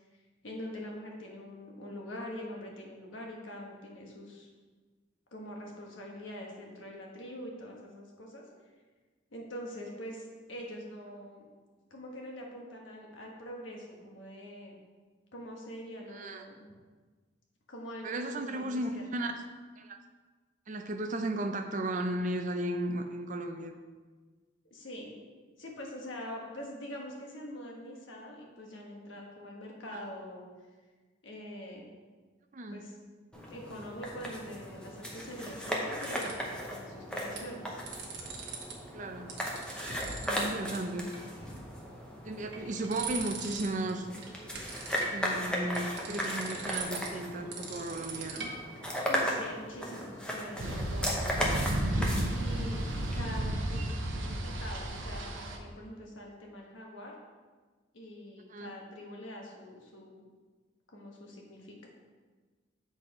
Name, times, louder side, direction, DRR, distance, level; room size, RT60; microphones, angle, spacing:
voice 1, 0.4-4.5 5.3-8.4 9.3-11.4 11.9-14.8 15.3-16.6 17.7-19.0 24.7-25.1 25.6-30.5 31.2-31.9 32.7-32.9 33.3-37.8 49.0-51.3 52.2-57.1 57.9-60.2 60.9-61.9, equal, 75° left, -1 dB, 1.3 m, -44 dB
voice 2, 16.1-16.5 18.0-19.3 19.8-20.0 20.7-23.7 29.9-30.0 32.5-32.8 38.9-39.3 40.2-41.1 42.2-44.1 45.1-48.5 58.5-58.8, right 1 dB, 40° right, 6 dB, 0.5 m, -35 dB
sound 1, 33.3-53.2, equal, 5° left, 0.8 m, -37 dB
sound 2, 35.3-36.6 37.1-37.5 37.7-38.7 39.0-40.3 40.7-40.8 41.1-41.8 42.3-43.9 44.2-48.8, right 5 dB, 60° right, 1.2 m, -42 dB
sound 3, 50.6-55.6, right 1 dB, 80° right, 0.9 m, -33 dB
7.7 x 4.1 x 4.8 m, 1.4 s
head